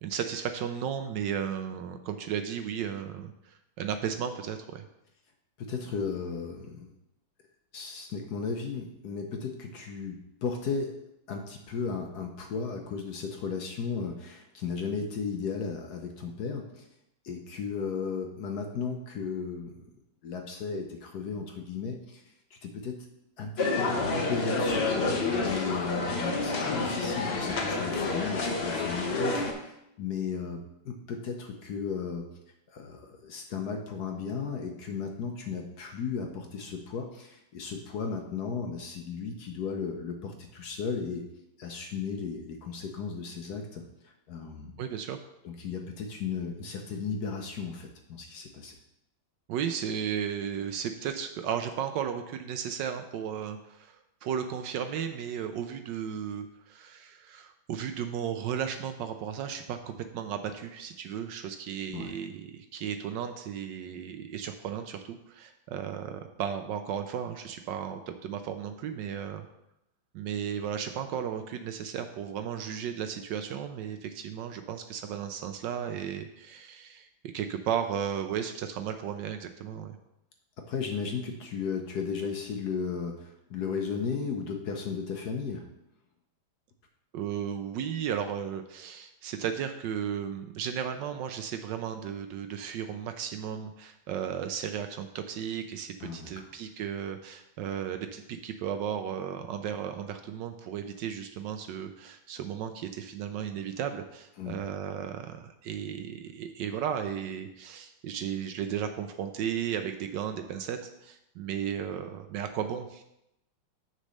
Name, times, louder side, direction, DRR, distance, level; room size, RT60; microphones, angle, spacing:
voice 1, 0.0-4.9 44.8-45.2 49.5-69.4 70.1-77.1 77.3-80.0 87.1-113.0, right 8 dB, 75° right, 7 dB, 1.1 m, -35 dB
voice 2, 5.6-6.9 7.7-10.9 11.3-16.9 17.2-19.8 20.2-23.1 23.4-25.2 25.4-32.3 32.7-41.2 41.6-44.8 45.4-48.8 61.9-62.1 80.7-85.7 96.0-96.5 104.4-104.6, left 5 dB, 65° left, 3 dB, 1.1 m, -35 dB
sound 1, 23.6-29.5, left 3 dB, 45° left, 0.9 m, -29 dB
6.6 x 4.2 x 6.4 m, 0.85 s
omnidirectional pair, 2.2 m